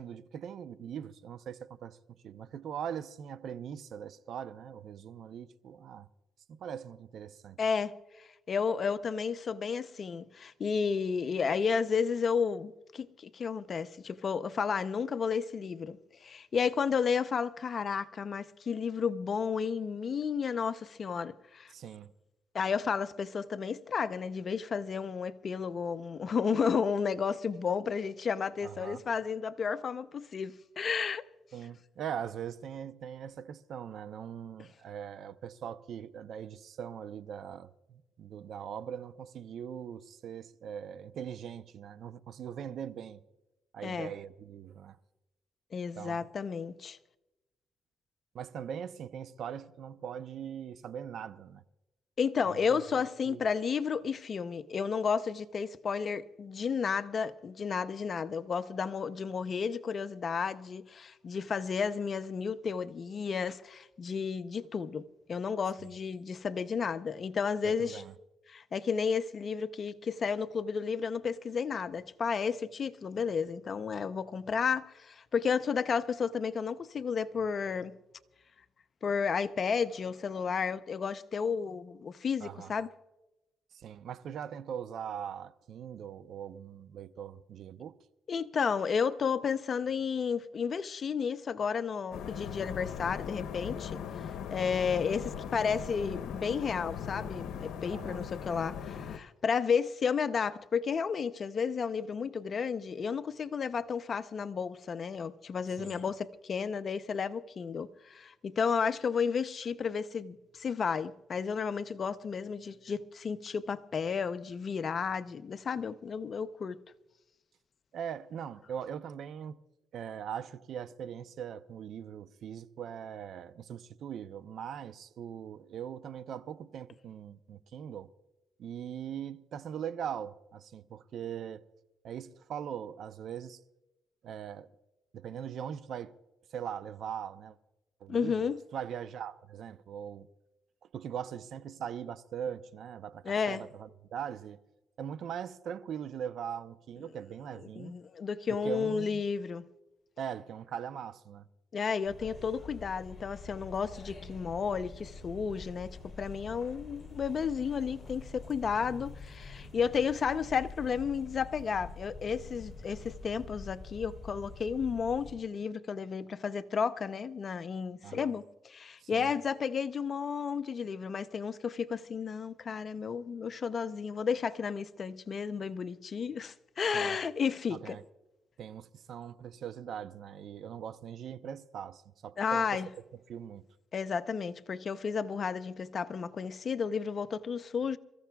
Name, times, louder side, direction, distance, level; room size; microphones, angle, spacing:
voice 1, 0.0-2.0 2.2-6.1 6.5-7.6 21.7-22.1 28.6-29.0 31.5-43.2 43.7-45.0 45.9-46.3 48.3-51.6 52.5-52.6 53.3-53.4 65.8-65.9 67.6-68.1 82.4-82.8 83.7-88.0 97.9-98.3 105.8-106.0 117.9-119.6 119.9-128.1 128.6-131.6 132.0-133.6 134.2-134.7 135.1-136.1 136.5-137.6 138.0-138.5 138.7-140.3 140.9-144.6 145.0-147.9 148.6-149.2 150.2-151.5 168.0-168.3 169.0-169.3 176.9-177.2 177.7-178.0 178.6-182.8 183.3-183.6, right 8 dB, 70° right, 0.6 m, -41 dB
voice 2, 7.6-21.7 22.5-31.2 43.8-44.1 45.7-47.0 52.2-68.0 68.5-77.9 79.0-82.9 88.3-94.0 94.5-116.8 138.1-138.6 143.2-143.6 147.8-149.7 151.7-178.0 182.4-182.9 183.9-188.0, left 6 dB, 45° left, 0.6 m, -32 dB
sound 1, 92.1-99.2, left 7 dB, 80° left, 0.9 m, -39 dB
sound 2, 152.0-165.3, left 3 dB, 30° left, 6.6 m, -47 dB
27.5 x 15.0 x 2.3 m
cardioid pair, 90°, 0 cm